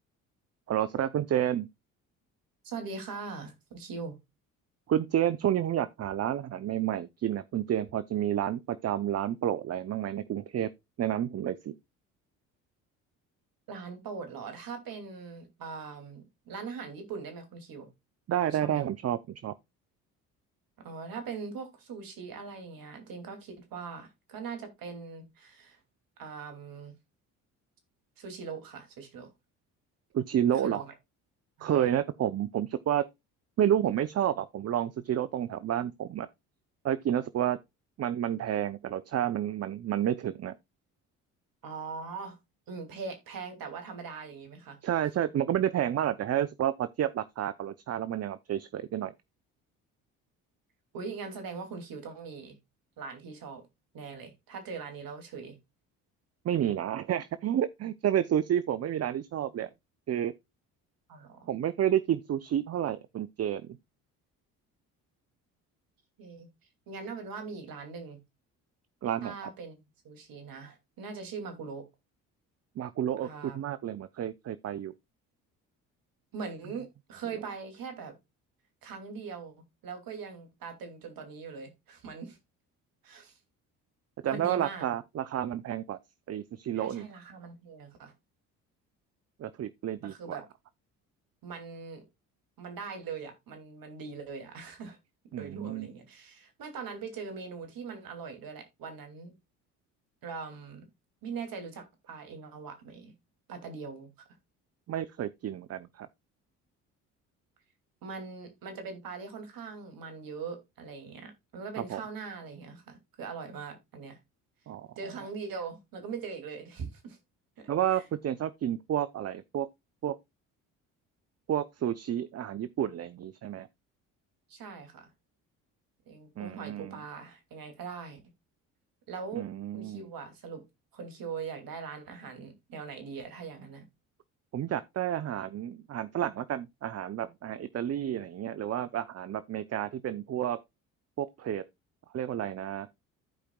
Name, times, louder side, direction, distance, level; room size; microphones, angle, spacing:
voice 1, 0.7-1.7 4.9-10.7 11.0-11.7 18.3-19.5 30.1-30.8 31.6-33.1 33.6-36.3 36.8-37.6 38.0-40.5 44.8-49.1 56.4-59.7 60.1-60.3 61.5-63.8 69.0-69.3 72.8-74.9 84.2-86.0 86.3-87.1 89.4-90.4 95.3-95.9 104.9-106.1 111.8-112.0 114.7-114.9 117.7-119.7 120.0-120.2 121.5-123.7 126.4-127.0 129.3-130.1 134.5-140.6 141.2-141.6 142.1-142.9, right 10 dB, 40° right, 0.6 m, -30 dB
voice 2, 2.6-4.2 13.7-17.9 18.6-18.8 20.8-25.8 26.2-26.9 28.2-29.3 30.6-30.9 31.6-31.8 41.6-42.4 42.7-44.8 50.9-52.5 53.0-53.6 53.9-55.6 61.1-61.5 66.2-66.5 66.9-68.2 69.2-69.8 70.0-71.8 73.2-73.6 76.3-78.1 78.8-79.5 79.8-82.4 83.0-83.3 84.2-84.9 86.7-88.1 90.0-90.4 91.4-92.0 92.6-95.0 95.4-99.3 100.2-100.8 101.2-103.1 103.5-104.1 108.0-114.2 115.0-117.2 117.6-118.0 124.5-125.1 126.1-128.2 129.1-129.5 129.7-130.6 130.9-133.8, right 5 dB, 65° right, 2.6 m, -41 dB
14.5 x 5.0 x 2.3 m
supercardioid pair, 65°, 38 cm